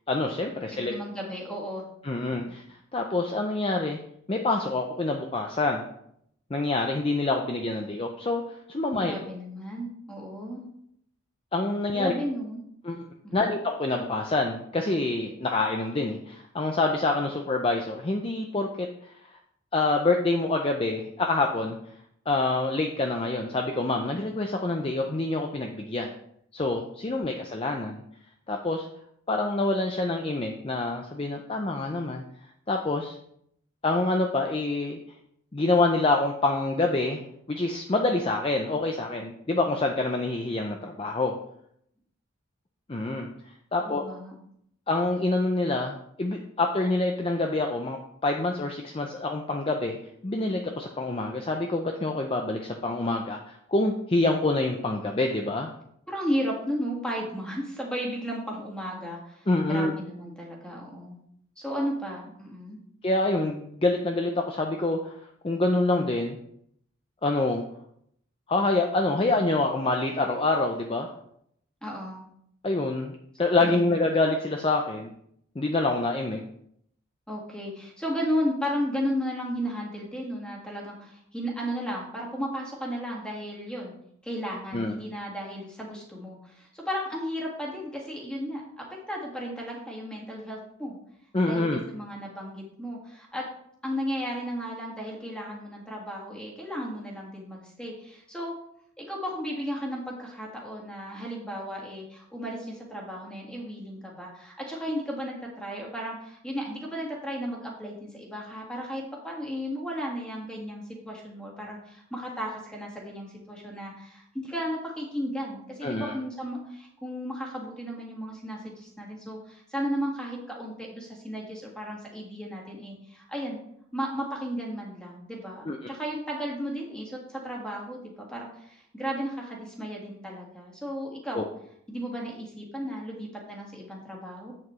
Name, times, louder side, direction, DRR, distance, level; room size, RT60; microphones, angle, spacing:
voice 1, 0.1-0.9 2.0-2.6 2.9-4.0 4.3-5.9 6.5-9.2 11.5-12.1 12.8-13.1 13.3-19.1 19.7-21.8 22.3-26.1 26.5-28.0 28.5-28.9 29.3-32.2 32.7-33.2 33.8-35.0 35.5-41.4 42.9-44.0 44.9-50.0 50.2-55.7 59.5-59.9 63.0-65.2 65.4-66.4 67.2-67.6 68.5-71.1 72.6-75.1 75.6-76.4 84.7-84.9 91.3-91.8 115.8-116.1 125.7-125.8 131.3-131.4, left 2 dB, 25° left, 3 dB, 0.5 m, -26 dB
voice 2, 0.7-1.9 2.3-2.6 9.0-10.6 11.9-12.6 13.2-13.4 43.8-44.3 56.1-61.2 61.5-62.8 71.8-72.2 73.6-73.9 77.3-83.9 84.2-91.0 91.5-93.4 93.8-98.5 99.0-123.6 123.9-131.5 131.9-134.5, equal, 5° left, -2 dB, 1.7 m, -34 dB
8.2 x 7.5 x 3.1 m, 0.71 s
head